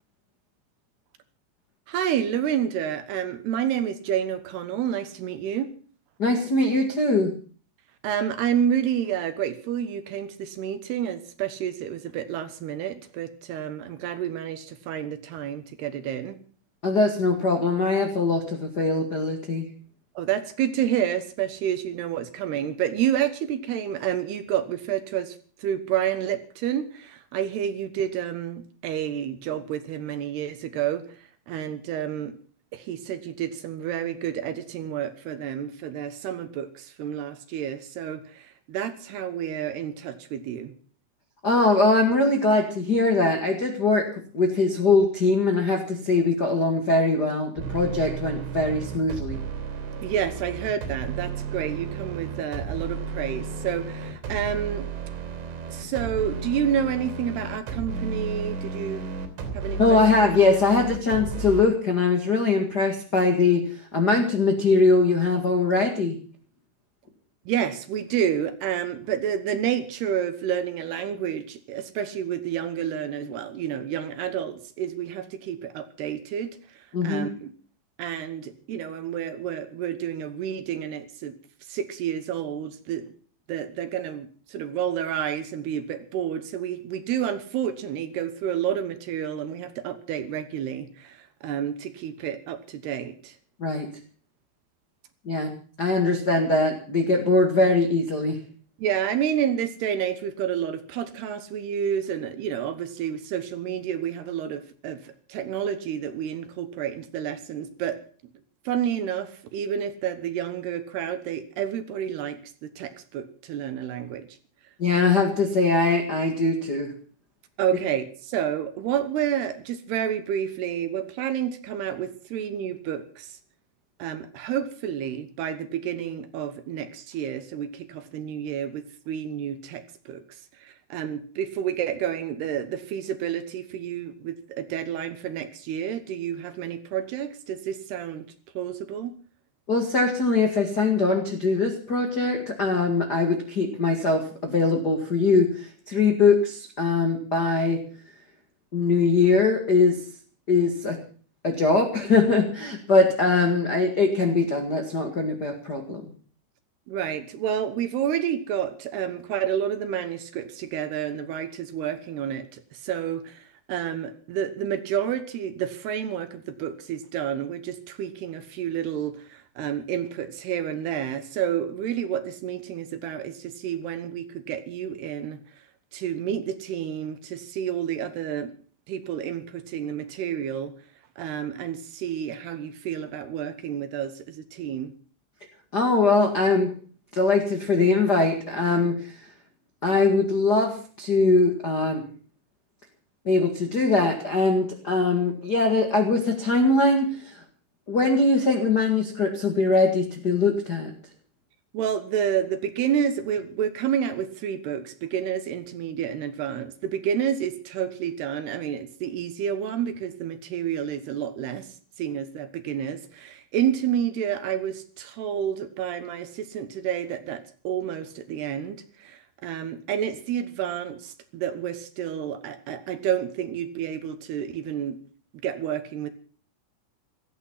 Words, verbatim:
Hi, Lorinda. Um, my name is Jane O'Connell. Nice to meet you. Nice to meet you too. Um, I'm really uh, grateful you came to this meeting, especially as it was a bit last minute, but um, I'm glad we managed to find the time to get it in. Oh, that's no problem. I have a lot of availability. Oh, that's good to hear, especially as you know what's coming. But you actually became, um, you got referred to us through Brian Lipton. I hear you did um, a job with him many years ago, and um, he said you did some very good editing work for them for their summer books from last year. So that's how we're in touch with you. Oh, well, I'm really glad to hear that. I did work with his whole team, and I have to say we got along very well. The project went very smoothly. Yes, I heard that. That's great. You come with uh, a lot of praise. So, um, so do you know anything about our company? Did you have any questions? Oh, I have, yes. I had a chance to look, and I was really impressed by the amount of material you have already. Yes, we do. Um, but the, the nature of learning a language, especially with the younger learners, well, you know, young adults, is we have to keep it updated. Mm-hmm. Um, and, you know, and we're, we're, we're doing a reading and it's uh, six years old, that, that they're going to sort of roll their eyes and be a bit bored. So we, we do, unfortunately, go through a lot of material and we have to update regularly um, to keep it up to date. Right. Yeah, I understand that. They get bored very easily. Yeah, I mean, in this day and age, we've got a lot of podcasts we use, and, you know, obviously with social media, we have a lot of, of technology that we incorporate into the lessons. But funnily enough, even if they're the younger crowd, they everybody likes the textbook to learn a language. Yeah, I have to say I, I do too. Okay, so what we're, just very briefly, we're planning to come out with three new books. Um, hopefully by the beginning of next year. So we kick off the new year with three new textbooks. Um, before we get going, the, the feasibility for you with a deadline for next year, do you have many projects? Does this sound plausible? Well, certainly if I signed on to do this project, um, I would keep myself available for you. Three books um, by New Year is, is a a job, but um, I, it can be done. That's not going to be a problem. Right. Well, we've already got um, quite a lot of the manuscripts together and the writers working on it. So um, the, the majority, the framework of the books is done. We're just tweaking a few little um, inputs here and there. So really what this meeting is about is to see when we could get you in to meet the team, to see all the other people inputting the material, Um, and see how you feel about working with us as a team. Oh, well, I'm delighted for the invite. Um, I would love to um, be able to do that. And um, yeah, the, uh, with a timeline, when do you think the manuscripts will be ready to be looked at? Well, the, the beginners, we're, we're coming out with three books, beginners, intermediate and advanced. The beginners is totally done. I mean, it's the easier one because the material is a lot less, seeing as they're beginners. Intermediate, I was told by my assistant today that that's almost at the end. Um, and it's the advanced that we're still, I, I don't think you'd be able to even get working with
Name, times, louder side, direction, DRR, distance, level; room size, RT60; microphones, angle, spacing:
voice 1, 1.9-5.7 8.0-16.4 20.2-32.4 32.7-40.7 50.0-54.9 55.7-59.1 59.5-60.0 67.5-77.5 78.0-81.3 81.6-83.1 83.5-93.4 98.8-108.0 108.7-114.3 117.6-123.4 124.0-138.3 138.5-139.1 156.9-175.4 175.9-178.5 178.9-180.7 181.2-184.9 201.7-211.7 212.0-225.0 225.4-226.1, right 9 dB, 70° right, 11 dB, 2.9 m, -29 dB
voice 2, 6.2-7.3 16.8-19.6 41.4-44.1 44.3-49.4 59.8-66.2 76.9-77.3 93.6-93.9 95.2-95.5 95.8-98.4 114.8-116.9 139.7-147.8 148.7-150.0 150.5-151.0 151.4-156.0 185.7-186.7 187.1-189.1 189.8-192.0 193.2-197.4 197.9-200.9, left 3 dB, 75° left, 4 dB, 0.9 m, -22 dB
sound 1, 47.6-61.6, right 5 dB, 90° right, 5.9 m, -33 dB
17.5 x 13.5 x 5.6 m, 0.42 s
omnidirectional pair, 5.4 m